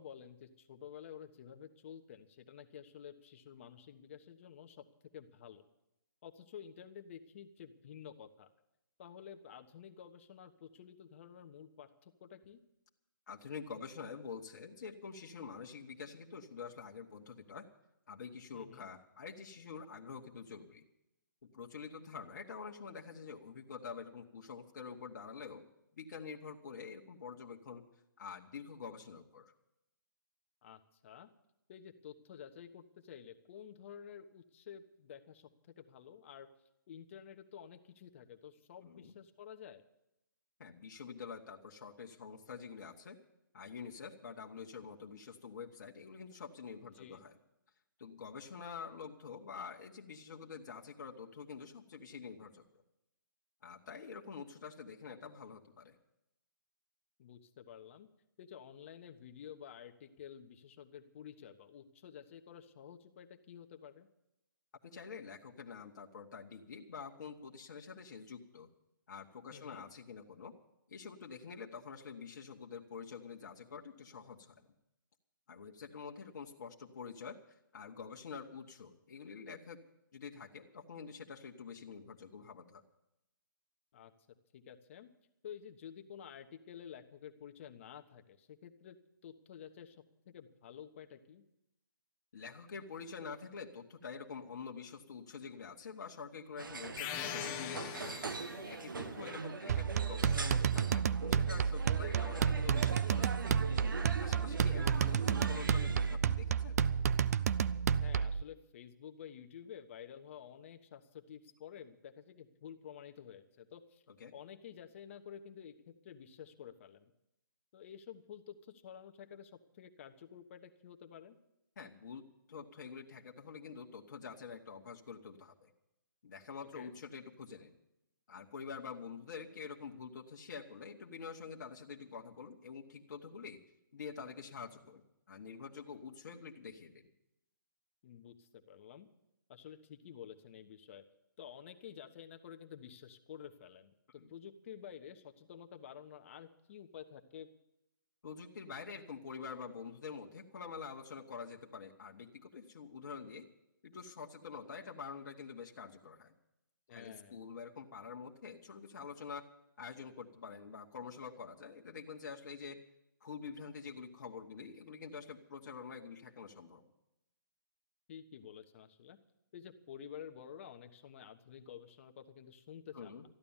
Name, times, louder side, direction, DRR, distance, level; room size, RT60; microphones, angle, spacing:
voice 1, 0.0-4.8 5.1-5.6 6.2-8.5 9.0-12.6 18.5-18.9 30.6-31.3 31.7-36.5 36.9-39.8 47.0-47.2 57.2-58.1 58.4-64.1 69.5-69.8 83.9-84.1 84.5-85.1 85.4-89.0 89.2-90.0 90.2-91.4 99.0-99.4 108.0-114.0 114.3-117.1 117.7-121.4 126.7-126.9 138.0-139.1 139.5-141.0 141.4-147.5 156.9-157.4 168.1-169.2 169.5-173.2, left 9 dB, 35° left, 6 dB, 1.2 m, -51 dB
voice 2, 13.3-17.7 18.1-20.8 21.5-25.6 25.9-27.8 28.2-29.5 38.8-39.1 40.6-43.2 43.5-47.4 48.0-52.6 53.6-55.9 64.8-68.7 69.1-70.5 70.9-74.5 75.5-77.4 77.7-79.8 80.1-82.8 92.3-98.1 98.5-103.4 104.1-106.8 114.2-114.3 121.8-122.2 122.5-125.7 126.2-127.7 128.3-133.6 133.9-137.0 144.2-144.3 148.2-153.5 153.8-156.3 156.9-159.4 159.8-162.8 163.2-166.8 172.9-173.2, left 6 dB, 55° left, 0 dB, 1.4 m, -47 dB
sound 1, 96.6-106.2, right 4 dB, 75° right, 1.6 m, -43 dB
sound 2, 97.0-98.9, left 11 dB, 20° left, 0.7 m, -41 dB
sound 3, 99.7-108.4, right 7 dB, 50° right, 0.5 m, -31 dB
14.5 x 11.0 x 7.3 m, 0.85 s
hypercardioid pair, 160°, 11 cm